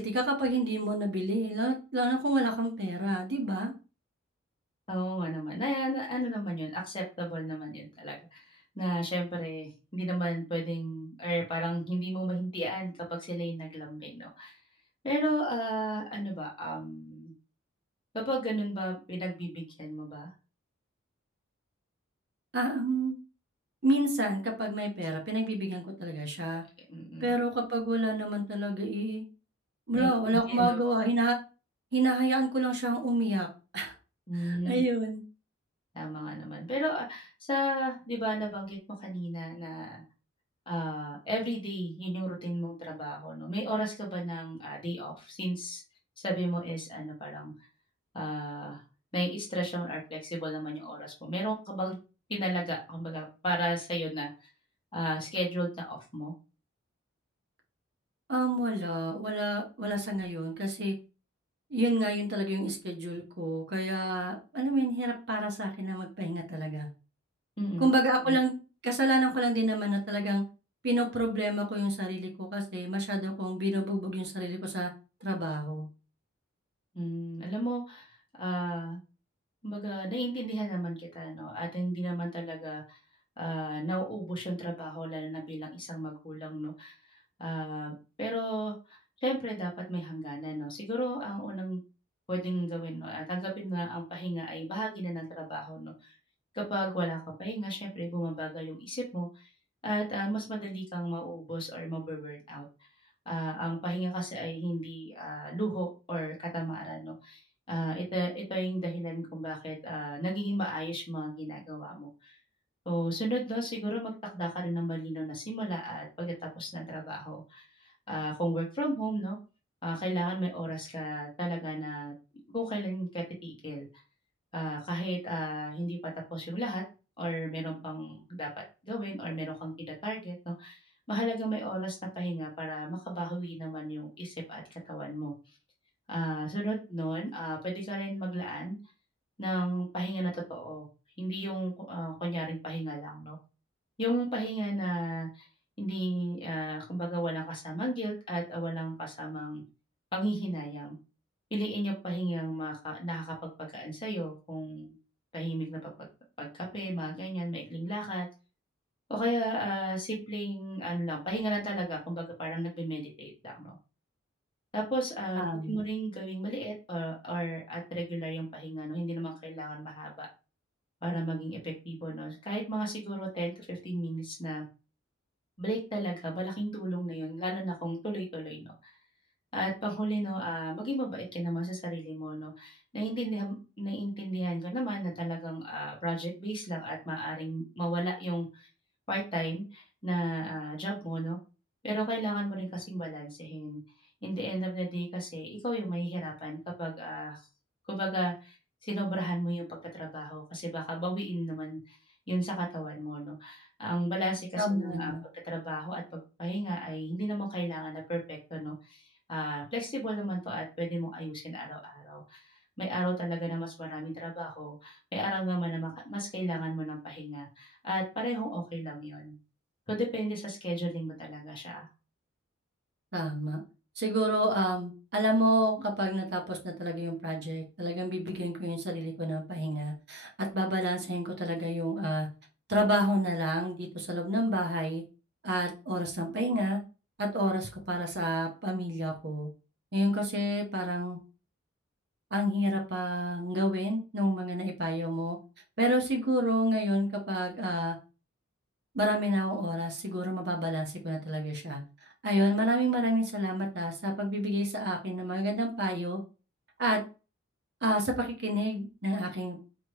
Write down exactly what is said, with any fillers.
Guilty ka kapag hindi mo nabili, lalo't lalo na kung wala kang pera, 'di ba? Oo nga naman. Ayan, ano naman 'yun, acceptable naman 'yun talaga. Na siyempre hindi naman puwedeng or parang hindi mo mahindian kapag sila'y naglambing 'no. Pero, ah, ano ba, um, kapag gano'n ba pinagbibigyan mo ba? Ah, um, minsan kapag may pera pinagbibigyan ko talaga siya. Mm. Pero kapag wala naman talaga, eh, wala wala akong Naiintindihan mo. magagawa hina hinahayaan ko lang siyang umiyak, Hmm. ayun. Tama nga naman. Pero, ah, sa 'di ba nabanggit mo kanina na, ah, everyday 'yun yung routine mong trabaho 'no, may oras ka ba ng, ah, day off since sabi mo is ano parang, ah, nai-stress naman or flexible naman yung oras mo, meron ka bang tinalaga kumbaga para sa'yo na, ah, scheduled na off mo? Um, wala, wala wala sa ngayon kasi yun nga, yun talaga yung schedule ko kaya alam mo yun, hirap para sa'kin na magpahinga talaga. Mm. Kumbaga ako lang kasalanan ko lang din naman na talagang pinoproblema ko yung sarili ko kasi masyado kong binubugbog yung sarili ko sa trabaho. Hmm, alam mo, ah, kumbaga naiintindihan naman kita 'no at hindi naman talaga, ah, nauubos yung trabaho lalo na bilang isang magulang 'no. Ah, pero siyempre dapat may hangganan 'no. Siguro ang unang puwedeng gawin 'no, ah, tanggapin mo na ang pahinga ay bahagi na ng trabaho 'no. Kapag wala kang pahinga siyempre bumabagal yung isip mo at, ah, mas madali kang mauubos or mabu-burnout. Ah, ang pahinga kasi ay hindi, ah, luho or katamaran 'no. Ah, ito ito yung dahilan kung bakit, ah, nagiging maayos yung mga ginagawa mo. So, sunod 'no, siguro magtakda ka rin ng malinaw na simula at pagtatapos ng trabaho. Ah, kung work from home 'no, ah, kailangan may oras ka talaga na kung kailan ka titigil. Ah, kahit, ah, hindi pa tapos yung lahat or meron pang dapat gawin or meron kang tina-target 'no, mahalagang may oras na pahinga para makabawi naman yung isip at katawan mo. Ah, sunod nun, ah, puwede ka rin maglaan ng pahinga na totoo, hindi yung, ah, kunyaring pahinga lang 'no. Yung pahinga na hindi, ah, kumbaga walang kasamang guilt at, ah, walang kasamang panghihinayang. Piliin yung pahingang maka nakakapagpagaan sa'yo kung tahimik na pagpag pagkape, mga ganyan, maikling lakad o kaya, ah, simpleng ano lang, pahinga lang talaga kumbaga parang nagme-meditate lang 'no. Tapos, ah, puwede mo Um, ring gawing maliit or or at regular yung pahinga 'no, hindi naman kailangan mahaba para maging epektibo 'no. Kahit mga siguro ten to fifteen minutes na break talaga malaking tulong na yun lalo na kung tuloy-tuloy 'no. At panghuli 'no, ah, maging mabait ka naman sa sarili mo 'no. Naiintindihan naiintindihan ko naman na talagang, ah, project based lang at maaaring mawala yung part-time na, ah, job mo 'no. Pero kailangan mo rin kasing balansehin. In the end of the day kasi ikaw yung mahihirapan kapag, ah, kumbaga sinobrahan mo yung pagtatrabaho kasi baka bawiin naman yun sa katawan mo 'no. Ang balanse kasi Tama ng, ah, yun. pagtatrabaho at pagpapahinga ay hindi naman kailangan na perpekto 'no. Ah, flexible naman 'to at puwede mong ayusin araw-araw. May araw talaga na mas maraming trabaho, may araw naman na maka mas kailangan mo ng pahinga at parehong okey lang 'yun. So, depende sa scheduling mo talaga siya. Tama. Siguro, um, alam mo kapag natapos na talaga yung project, talagang bibigyan ko yung sarili ko ng pahinga at babalansehin ko talaga yung, ah, trabaho na lang dito sa loob ng bahay at oras ng pahinga at oras ko para sa pamilya ko. Ngayon kasi parang ang hirap pang gawin nung mga naipayo mo. Pero siguro ngayon kapag, ah marami na akong oras, siguro mababalanse ko na talaga siya. Ayun, maraming maraming salamat, ah, sa pagbibigay sa akin ng magagandang payo at, ah, sa pakikinig ng aking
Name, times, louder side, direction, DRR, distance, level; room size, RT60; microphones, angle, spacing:
voice 1, 0.0-3.7 22.5-23.2 23.8-26.6 27.2-29.2 29.9-31.4 31.9-33.5 33.7-33.9 34.3-35.2 58.3-60.9 61.7-66.9 67.8-68.6 68.8-70.4 70.8-74.9 75.2-75.9 165.4-165.8 204.6-205.2 223.1-223.6 224.0-232.3 232.7-235.0 235.4-236.8 237.2-239.5 239.9-241.2 242.3-245.4 245.8-248.0 248.9-251.8 252.2-256.2 256.8-257.0 257.8-259.6, right 1 dB, 55° right, 3 dB, 0.9 m, -29 dB
voice 2, 4.9-14.6 15.0-17.3 18.1-20.3 26.5-26.6 26.9-27.3 29.9-30.8 34.3-34.8 35.9-40.0 40.7-45.8 46.2-47.5 48.1-48.8 49.1-52.0 52.3-54.5 54.9-56.3 67.6-67.9 68.2-68.4 76.9-79.0 79.6-83.0 83.4-87.0 87.4-87.9 88.2-88.7 89.2-91.8 92.3-96.1 96.5-99.5 99.8-102.7 103.3-107.4 107.7-112.3 112.8-119.4 119.8-122.1 122.5-123.9 124.5-126.0 126.3-126.8 127.2-128.5 128.8-130.8 131.1-135.3 136.1-138.8 139.4-140.9 141.2-143.4 144.0-145.5 145.8-149.6 150.1-151.0 151.5-153.3 153.7-154.9 155.3-155.8 156.4-158.3 159.1-163.8 164.7-170.3 171.0-174.7 175.6-178.9 179.5-188.7 189.1-191.4 191.8-193.8 194.2-197.4 197.9-198.5 198.8-202.0 202.3-205.1 205.4-206.0 206.4-209.0 209.3-212.5 212.8-219.4 219.9-221.9, right 1 dB, 25° left, 0 dB, 1.1 m, -34 dB
4.1 x 2.9 x 3.2 m, 0.31 s
head